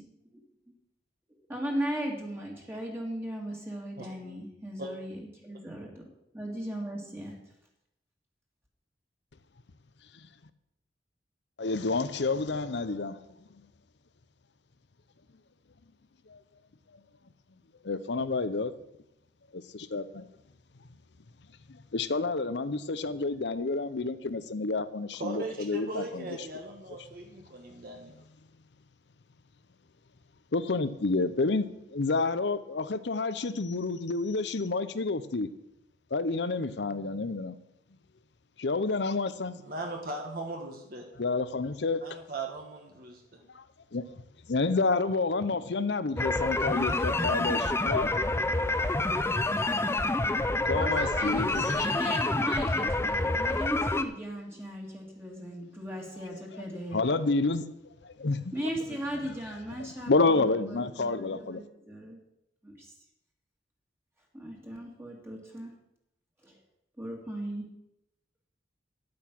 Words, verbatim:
آقا نه رو مایک رای دو میگیرم واسه آقای دنی هزار و یک هزار و دو. هادی جان وصیت. رای دو هم کیا بودن ندیدم. عرفان هم رای داد دستش درد نکنه. اشکال نداره، من دوست داشتم جای دنی برم بیرون که مثل نگهبانش شده بود نکنیش بکنید دیگه. ببین زهرا آخه تو هر چی تو گروه دیده بودی داشتی رو مایک میگفتی بعد اینا نمیفهمیدن. نمیدونم کیا بودن همون اصلا. من و پرهامون روزبه. زهرا خانم که من و پرهامون روزبه. یعنی زهرا واقعا مافیا نبود مثلا کام هستی دیگه همچین حرکتی بزنید رو وصیت پلیر. حالا دیروز مرسی هادی جان. من شب برو آقا بریم من کار دارم. خدا مرسی. محترم خود لطفا برو پایین.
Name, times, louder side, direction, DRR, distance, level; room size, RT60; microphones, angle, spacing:
voice 1, 1.5-6.0 6.3-7.3 50.8-57.0 58.5-62.2 62.6-62.9 64.3-65.7 66.4-66.5 67.0-67.7, equal, 15° right, -2 dB, 1.9 m, -37 dB
voice 2, 11.6-13.2 16.3-16.4 17.8-18.7 19.5-20.3 21.7-26.3 30.5-35.5 36.1-37.6 38.6-39.6 41.2-42.0 43.5-43.6 43.9-44.1 44.5-47.6 47.8-48.1 48.8-49.0 50.7-51.9 56.9-57.7 58.0-58.4 59.8-61.6, left 3 dB, 75° left, 14 dB, 0.7 m, -29 dB
voice 3, 25.2-28.2 39.6-41.0 42.0-43.4, right 2 dB, 55° right, 1 dB, 1.4 m, -38 dB
sound 1, 46.2-54.0, left 2 dB, 15° left, 0.5 m, -28 dB
10.5 x 8.5 x 6.0 m, 0.83 s
head